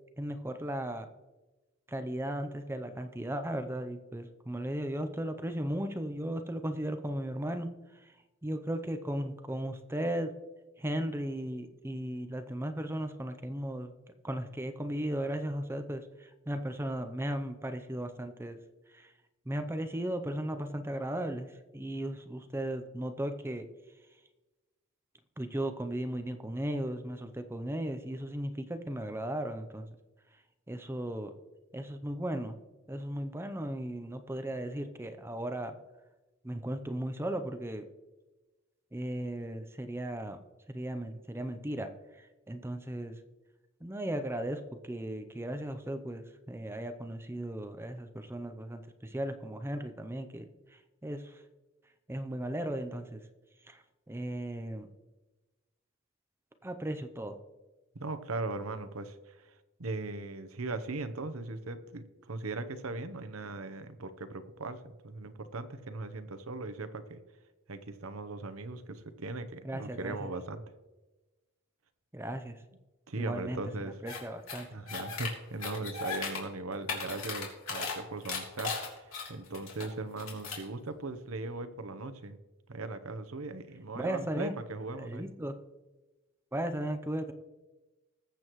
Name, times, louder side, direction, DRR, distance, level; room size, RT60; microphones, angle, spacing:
voice 1, 0.2-1.1 1.9-7.7 8.4-10.3 10.8-13.9 14.2-18.6 18.9-19.1 19.5-23.7 25.4-29.9 30.7-31.3 31.7-32.6 32.9-35.8 36.4-37.8 38.9-40.4 40.7-41.9 42.2-43.2 43.8-50.5 51.0-51.4 52.1-53.2 53.7-54.9 56.6-57.3 69.6-70.3 72.1-72.6 73.2-74.7 84.0-84.5 85.0-85.5 86.5-87.3, right 1 dB, 10° right, 8 dB, 0.6 m, -36 dB
voice 2, 57.9-59.5 59.8-67.2 67.7-70.6 73.1-74.0 74.7-78.7 79.3-82.4 82.7-85.3, right 3 dB, 80° right, 10 dB, 0.9 m, -39 dB
sound 1, 74.1-74.2 74.5-75.3 75.6-76.4 76.7-77.9 78.2-79.8 80.2-80.6, left 5 dB, 80° left, 3.1 m, -36 dB
20.0 x 7.7 x 3.1 m, 1.1 s
head